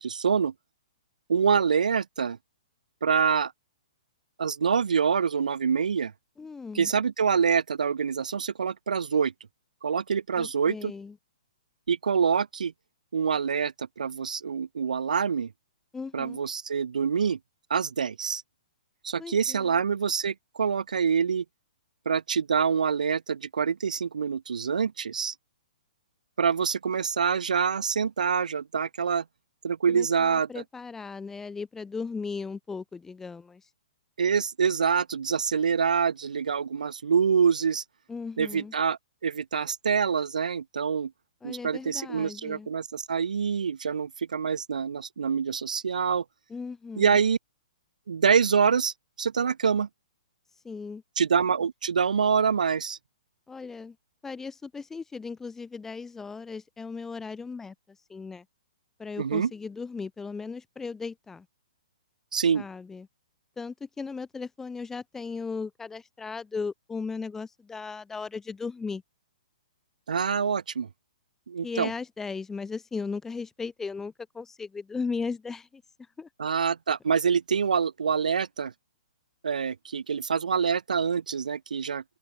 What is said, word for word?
de sono, um alerta para as nove horas ou nove e meia. Quem Hum. sabe o teu alerta da organização você coloque para as oito. Coloque ele para as oito Ok. e coloque um alerta para você o o alarme para Uhum. você dormir às dez. Só que Pois esse é. alarme você coloca ele para te dar um alerta de quarenta e cinco minutos antes, para você começar já a sentar, já dar aquela Começar a tranquilizada. preparar, né, ali para dormir um pouco, digamos. Ex exato, desacelerar, desligar algumas luzes, Uhum. evitar evitar as telas, né, então uns Olha, é quarenta e cinco minutos você já verdade. começa a sair, já não fica mais na na na mídia social, e Uhum. aí dez horas você está na cama. Sim. Te dá uma te dá uma hora a mais. Olha, faria super sentido, inclusive dez horas é o meu horário meta, assim, né, para eu Uhum. conseguir dormir, pelo menos para eu deitar, Sim. sabe. Tanto que no meu telefone eu já tenho cadastrado o meu negócio da da hora de dormir, Ah, ótimo. que é Então às dez, mas assim, eu nunca respeitei, eu nunca consigo ir dormir às dez. ah, tá. Mas ele tem o al o alerta, eh, que que ele faz um alerta antes, né, que já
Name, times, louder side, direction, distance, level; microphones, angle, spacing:
voice 1, 0.0-0.5 1.3-2.4 3.0-3.5 4.4-6.1 6.7-9.3 9.8-10.9 11.9-12.7 13.1-15.5 16.1-17.4 17.7-18.4 19.0-21.4 22.0-25.3 26.4-29.2 29.6-30.6 34.2-37.8 38.4-41.1 41.4-46.2 47.0-47.4 48.1-49.9 51.2-53.0 59.2-59.5 62.3-62.6 70.1-70.9 71.5-71.9 76.4-78.7 79.4-82.0, right 6 dB, 80° right, 1.4 m, -26 dB
voice 2, 6.4-6.9 10.3-11.2 15.9-16.4 19.2-19.8 29.9-33.6 38.1-38.7 41.4-42.7 46.5-47.2 50.6-51.0 53.5-54.0 54.2-57.7 58.1-58.4 59.0-61.5 62.5-63.1 63.6-69.0 71.6-75.8 76.2-76.3, left 4 dB, 10° left, 1.3 m, -37 dB
hypercardioid pair, 135°, 4 cm